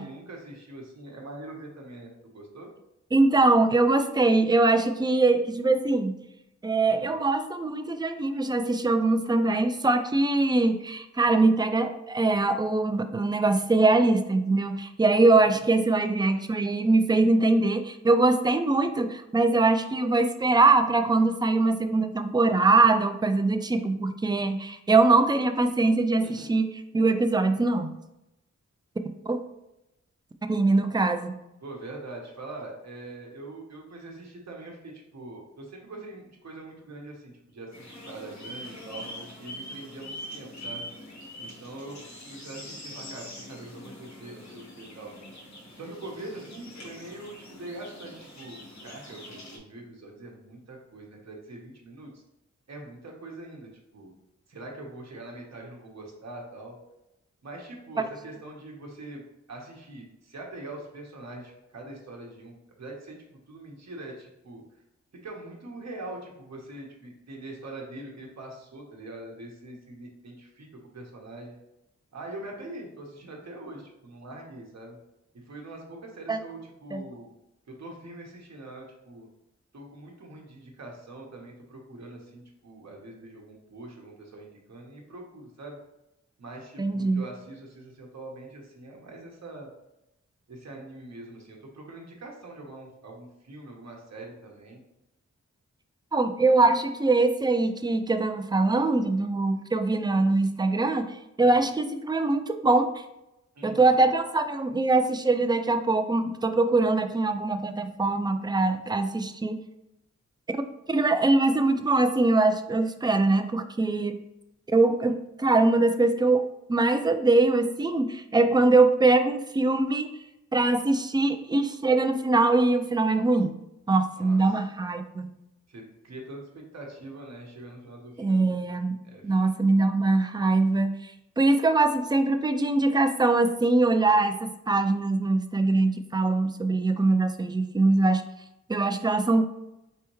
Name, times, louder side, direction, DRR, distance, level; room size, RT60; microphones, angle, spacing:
voice 1, 0.0-2.7 6.9-7.1 15.4-15.8 26.2-26.5 31.6-40.9 41.4-45.1 45.7-52.2 52.7-54.1 54.5-56.8 57.4-59.2 59.5-63.2 63.5-64.6 65.2-70.7 70.9-71.5 72.1-75.0 75.3-77.3 77.7-79.3 79.7-85.8 86.4-89.7 90.5-94.8 101.4-101.6 103.5-104.0 118.5-118.7 124.2-124.6 125.7-128.5 129.0-129.5, right 2 dB, 65° right, -1 dB, 1.0 m, -43 dB
voice 2, 3.1-6.2 6.6-28.0 29.3-29.4 30.5-31.3 76.3-76.4 76.9-77.0 86.8-87.2 96.1-103.0 103.6-109.6 110.9-114.2 114.7-120.1 120.5-123.6 123.9-125.3 128.2-129.0 129.2-138.2 138.7-139.4, right 3 dB, 15° right, 8 dB, 0.3 m, -23 dB
sound 1, 37.7-49.6, equal, 70° left, 1.0 m, -43 dB
4.2 x 3.4 x 3.1 m, 0.88 s
wide cardioid pair, 70°, 29 cm